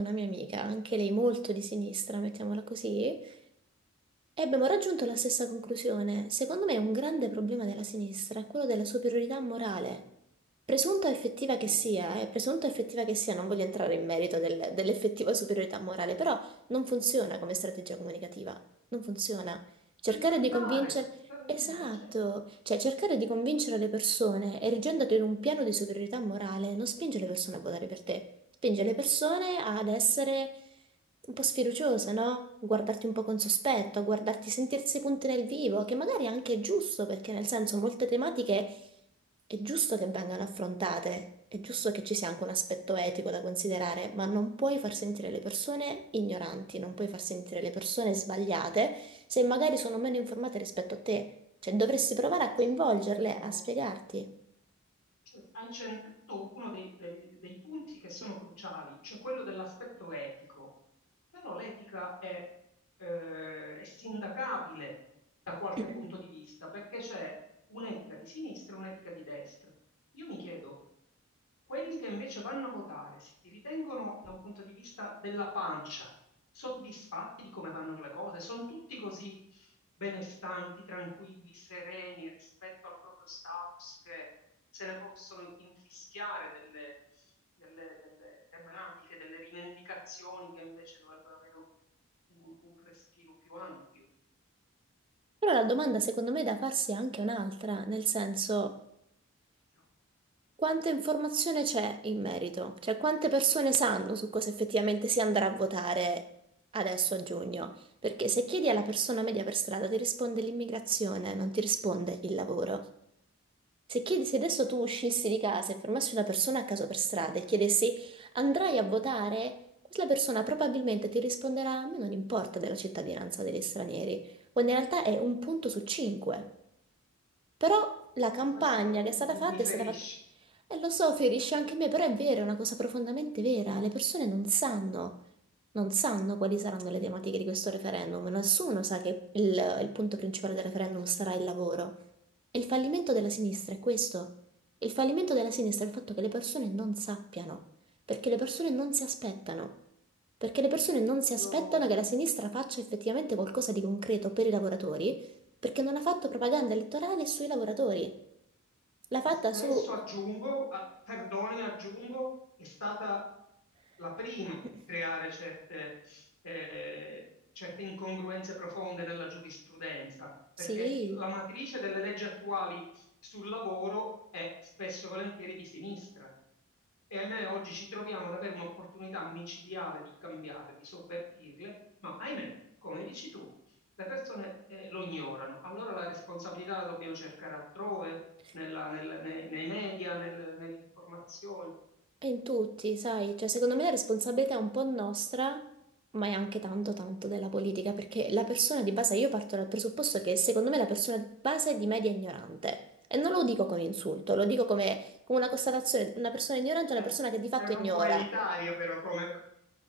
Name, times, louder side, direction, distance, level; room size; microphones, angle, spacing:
voice 1, 0.0-3.4 4.4-10.0 10.7-18.6 18.9-19.6 20.0-21.1 21.5-28.2 28.6-30.6 31.3-38.8 39.5-41.3 41.5-51.3 51.6-54.3 65.8-65.9 95.4-98.8 100.6-106.3 106.7-107.8 108.0-112.9 113.9-119.6 119.9-124.2 124.6-126.5 127.6-129.9 130.7-135.1 135.7-141.9 142.5-144.3 144.8-147.6 148.1-149.7 150.4-155.3 155.6-158.2 159.1-159.9 170.6-171.2 192.2-195.7 196.1-202.8 203.1-208.2, right 3 dB, 25° right, 0.4 m, -31 dB
voice 2, 20.1-20.9 21.3-22.1 53.4-53.6 55.3-56.0 56.3-59.7 60.0-60.7 61.3-62.4 63.0-64.9 65.5-67.3 67.7-69.7 70.1-70.7 71.7-76.1 76.5-79.7 80.0-84.3 84.7-86.9 87.6-91.6 92.3-94.1 128.5-130.1 151.4-151.8 159.5-162.2 162.6-163.2 164.0-164.6 164.9-167.2 167.5-170.3 170.6-174.0 174.3-174.5 174.8-176.3 177.1-181.7 182.0-182.5 182.8-183.5 184.0-188.2 188.5-191.7 207.0-207.1 207.6-209.4, left 1 dB, 90° left, 2.4 m, -40 dB
9.8 x 6.0 x 2.7 m
head